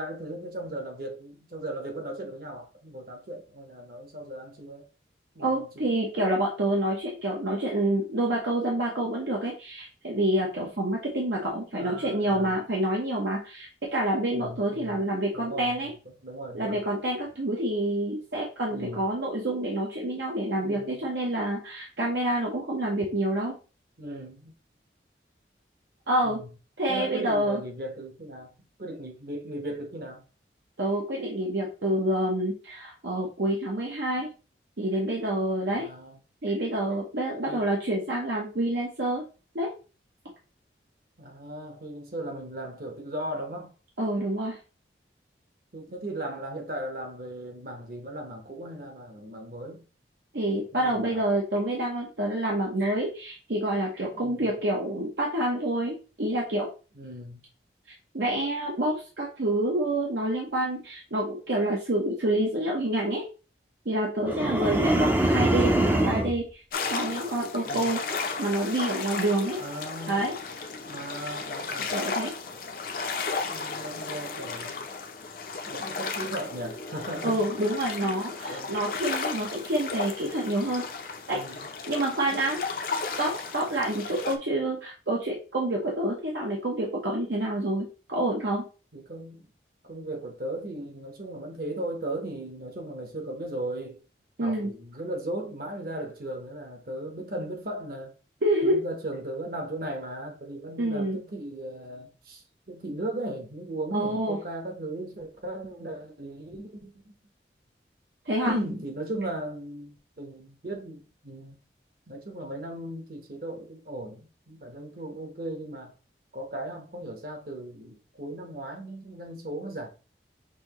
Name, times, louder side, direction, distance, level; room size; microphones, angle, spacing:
voice 1, 0.0-4.9 5.3-5.9 11.7-12.6 14.3-15.0 15.3-15.9 16.2-17.1 18.7-19.0 20.6-21.0 24.0-24.5 26.2-26.5 26.9-28.5 28.8-30.2 35.7-36.2 37.3-37.7 41.2-43.7 45.7-49.8 50.7-51.3 54.1-54.6 56.9-57.4 64.4-64.9 67.6-68.0 69.6-70.3 70.9-71.9 73.4-74.8 75.7-77.4 78.0-78.8 81.3-81.7 82.3-82.4 88.9-89.5 89.8-94.0 94.4-98.1 98.6-106.9 108.4-111.5 112.1-115.9 116.3-119.9, right 1 dB, 55° right, 1.2 m, -37 dB
voice 2, 5.4-15.9 16.5-23.6 26.1-26.4 26.8-27.6 30.8-34.3 34.8-35.9 36.4-39.2 39.5-39.7 44.0-44.6 50.3-56.7 58.1-63.2 63.8-66.6 66.9-68.0 68.4-69.6 70.1-70.3 71.9-72.3 77.2-80.9 81.3-81.4 81.9-82.6 83.2-88.6 94.4-94.7 98.4-98.8 100.8-101.2 103.9-104.4 108.3-108.5, right 1 dB, 75° right, 1.0 m, -27 dB
sound 1, 64.3-66.4, right 1 dB, 10° right, 0.5 m, -23 dB
sound 2, 66.7-84.4, left 4 dB, 50° left, 0.6 m, -34 dB
6.0 x 2.7 x 3.0 m
head